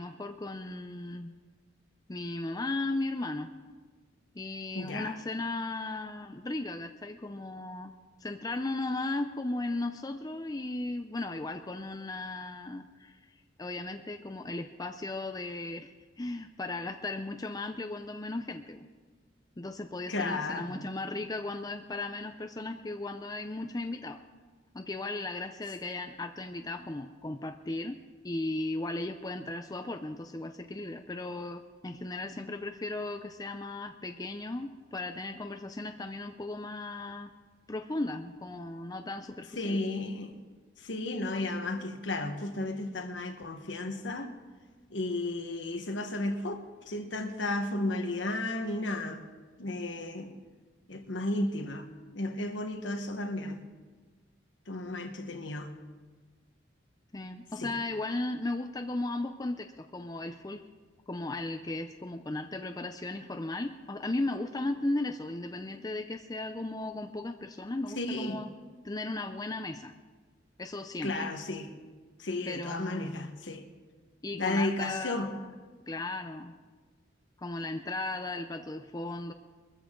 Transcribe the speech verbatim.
a lo mejor con mi mamá, mi hermano. Y ya. Una cena rica, ¿cachai? Como centrarnos nomás como en nosotros y bueno, igual con una, obviamente como el espacio de para gastar es mucho más amplio cuando es menos gente. Entonces podría claro. ser una cena mucho más rica cuando es para menos personas que cuando hay muchos invitados. Aunque igual la gracia de que hayan hartos invitados como compartir y igual ellos pueden traer su aporte, entonces igual se equilibra. Pero en general siempre prefiero que sea más pequeño para tener conversaciones también un poco más profundas, como no tan superficiales. Sí, sí, no, y además que claro, justamente estás más en confianza y se pasa mejor, sin tanta formalidad ni nada, eh, es más íntima, es, es bonito eso también. Como más entretenido. Sí. O sí. sea, igual me gusta como ambos contextos, como el full, como el que es como con arte de preparación y formal. A mí me gusta mantener eso, independiente de que sea como con pocas personas, me gusta sí. como tener una buena mesa. Eso siempre. Claro, sí. Sí, pero, de todas maneras, sí. Y la dedicación. Claro. Como la entrada, el plato de fondo.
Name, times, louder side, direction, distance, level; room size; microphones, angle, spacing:
voice 1, 0.0-1.4 2.1-3.5 4.3-7.9 8.2-13.2 13.6-18.9 19.6-24.2 24.7-37.3 37.7-39.8 57.1-60.7 61.1-68.5 68.8-69.9 70.6-71.3 72.5-73.4 74.2-75.6 75.9-76.6 77.4-79.3, left 2 dB, 20° left, 0.5 m, -36 dB
voice 2, 4.7-5.1 20.1-20.7 39.6-40.3 40.8-44.3 44.9-49.2 49.6-50.3 50.9-51.9 52.1-53.6 54.7-55.7 57.6-57.8 68.0-68.4 71.0-71.7 72.2-73.7 74.4-75.3, left 2 dB, 70° left, 1.3 m, -33 dB
22.5 x 14.0 x 3.8 m
head